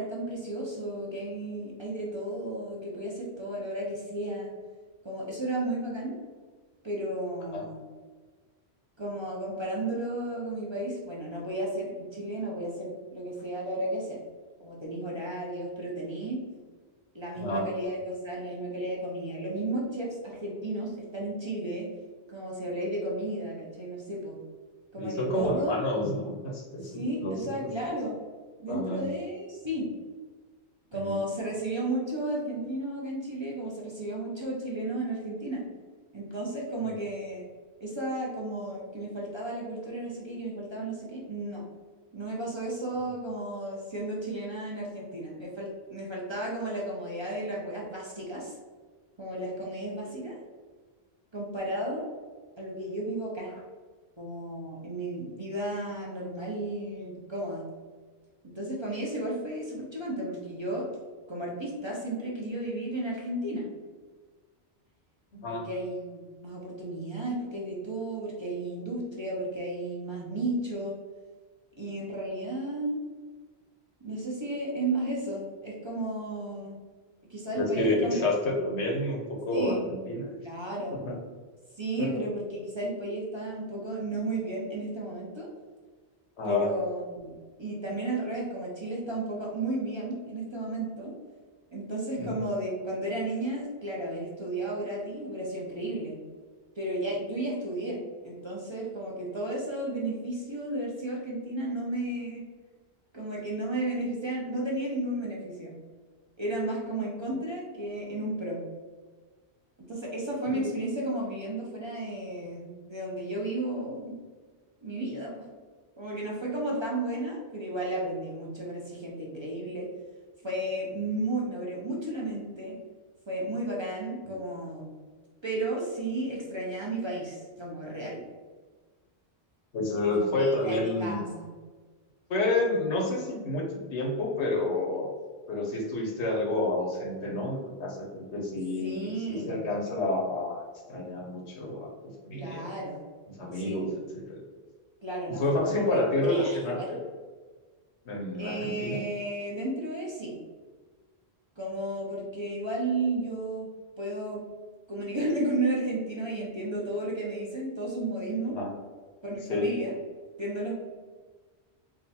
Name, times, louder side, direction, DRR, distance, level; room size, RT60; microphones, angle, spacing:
voice 1, 0.0-4.5 5.0-6.1 6.8-7.8 9.0-14.2 14.6-16.4 17.1-21.9 22.3-24.4 24.9-25.8 26.8-28.2 28.6-29.9 30.9-35.6 36.1-37.4 37.8-41.6 42.1-48.5 49.2-50.4 51.3-52.1 52.6-53.6 54.2-57.7 58.4-60.9 61.3-63.7 65.5-70.9 71.8-73.0 74.0-76.8 77.3-78.2 79.5-79.8 80.4-81.0 81.8-85.5 86.4-87.3 87.6-91.1 91.7-96.2 96.8-102.4 103.1-105.8 106.4-108.6 109.8-114.1 114.8-115.5 116.0-119.9 120.4-122.8 123.3-124.9 125.4-128.2 130.0-131.5 138.8-139.5 142.3-143.0 143.5-144.0 145.0-146.9 148.4-150.4 151.6-153.7 154.0-154.4 154.9-158.6 159.2-160.0 160.4-160.7, right 1 dB, 30° right, -4 dB, 0.7 m, -33 dB
voice 2, 17.3-17.7 25.0-27.5 28.7-29.0 30.9-31.2 50.0-50.1 65.3-65.7 77.6-80.3 80.9-81.2 82.0-82.1 86.4-86.7 92.2-92.4 110.5-110.6 124.2-124.4 129.7-131.2 132.3-135.1 135.5-140.6 140.9-142.7 143.4-144.4 145.3-147.0 148.1-149.0 158.5-158.7 159.5-159.7, left 2 dB, 85° left, 0 dB, 1.2 m, -29 dB
3.8 x 2.3 x 4.1 m, 1.4 s
omnidirectional pair, 1.1 m